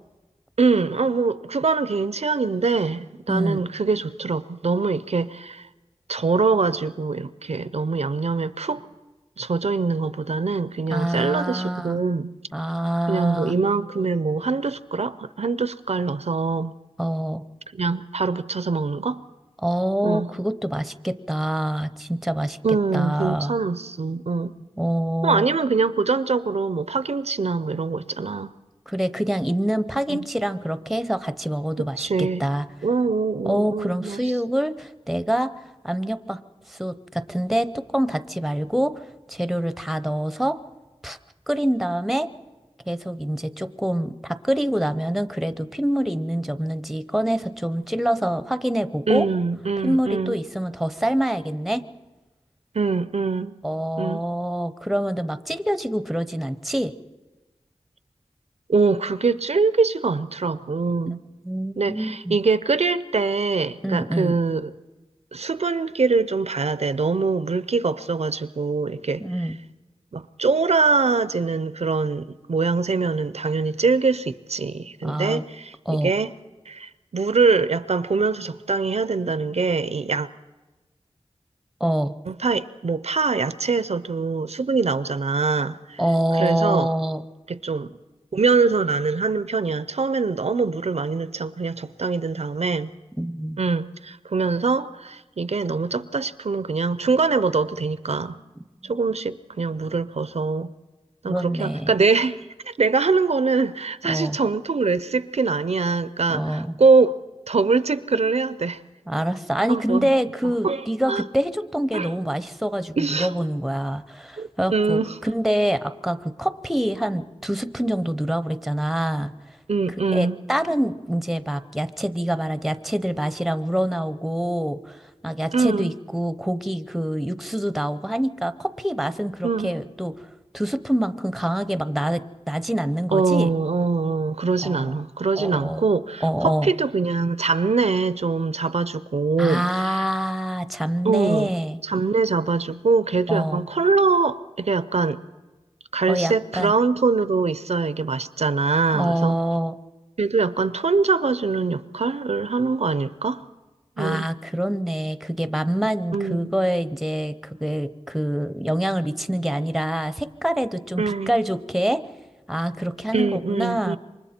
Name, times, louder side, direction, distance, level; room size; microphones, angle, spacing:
voice 1, 0.6-5.6 6.1-8.9 9.4-12.3 13.1-16.7 17.7-19.2 20.0-20.3 22.6-24.5 25.2-28.5 30.1-30.3 32.0-32.4 32.8-34.3 49.1-50.4 52.7-53.6 54.0-54.2 58.7-61.2 61.8-64.7 65.3-69.2 70.1-76.3 76.7-80.3 82.3-86.0 86.3-86.9 87.5-87.9 88.3-92.9 93.6-98.4 98.8-100.7 101.2-102.4 102.7-107.2 107.5-108.8 109.7-110.1 110.6-110.8 111.1-111.2 111.9-112.1 113.0-113.3 114.4-115.2 119.7-120.4 125.5-125.9 129.4-129.7 133.1-140.0 141.0-141.5 141.8-145.2 145.9-149.4 150.2-153.4 154.0-154.3 156.1-156.5 161.0-161.4 163.1-164.0, right 4 dB, 65° right, 0.6 m, -23 dB
voice 2, 3.3-3.6 10.9-12.0 12.5-13.6 17.0-17.4 19.6-22.6 22.9-23.6 24.8-25.5 28.9-32.6 33.4-35.5 35.8-36.4 36.7-40.6 41.0-41.2 41.5-42.3 42.9-49.3 49.8-51.8 53.6-56.9 61.1-61.2 61.4-62.4 63.8-64.4 69.2-69.6 75.0-75.4 75.9-76.1 81.8-82.1 86.0-87.2 93.2-93.6 98.8-98.9 101.2-101.9 104.1-104.4 106.3-106.7 109.1-119.3 120.1-130.1 130.5-133.5 134.6-134.9 135.4-135.8 136.2-136.7 139.4-141.8 143.3-143.7 146.1-146.7 148.9-149.7 154.0-162.0 162.5-164.0, right 1 dB, ahead, 0.8 m, -25 dB
27.5 x 24.0 x 4.4 m
wide cardioid pair, 75°, 12 cm